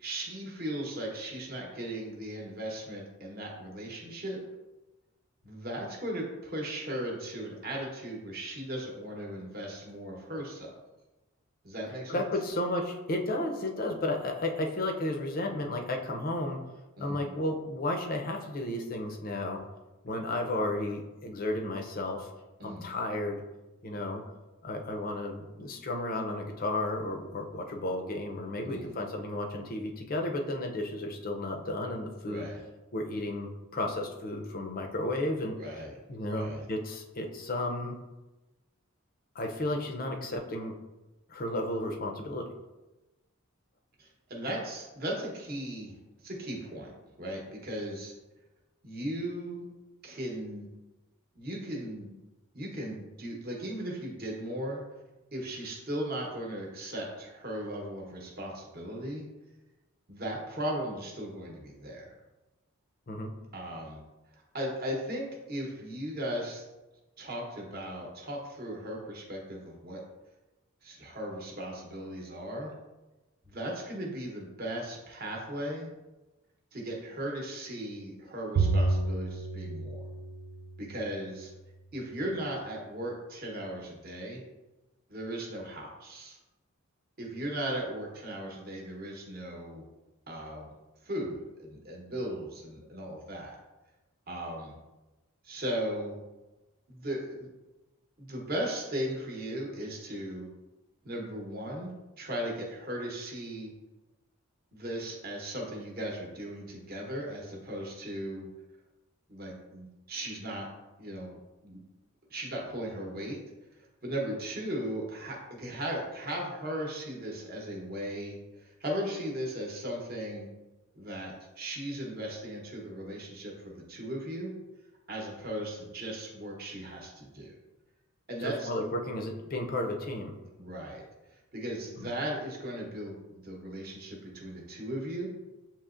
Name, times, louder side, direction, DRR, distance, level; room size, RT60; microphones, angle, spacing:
voice 1, 0.0-4.4 5.4-10.7 11.6-12.2 17.0-17.3 22.6-22.9 28.6-28.9 32.3-32.6 35.6-36.0 36.2-36.7 44.0-46.0 46.2-46.9 47.2-48.1 48.8-49.7 50.0-50.7 51.4-52.2 52.5-54.8 55.3-59.2 60.1-62.1 63.5-64.0 64.3-66.6 67.2-70.0 70.8-72.7 73.5-75.9 76.7-80.1 80.8-81.5 81.9-84.4 85.1-86.4 87.2-89.8 90.3-90.7 91.0-93.6 94.3-94.7 95.4-96.2 96.9-97.5 98.2-100.5 101.0-101.9 102.2-103.7 104.7-108.5 109.3-110.7 111.0-111.8 112.3-113.4 113.7-120.5 120.9-124.5 125.1-127.5 128.3-128.7 130.6-131.0 131.5-135.3, right 1 dB, 45° right, -1 dB, 0.9 m, -37 dB
voice 2, 12.1-16.6 17.0-19.6 20.0-22.3 22.6-23.4 23.8-24.2 24.6-32.5 32.9-35.6 36.1-38.0 39.3-40.7 41.3-42.5 63.1-63.3 128.4-130.3 132.0-132.1, left 1 dB, 40° left, 3 dB, 0.5 m, -33 dB
Bowed string instrument, 78.6-81.1, right 3 dB, 65° right, 0.4 m, -30 dB
6.9 x 2.9 x 2.5 m, 1.1 s
head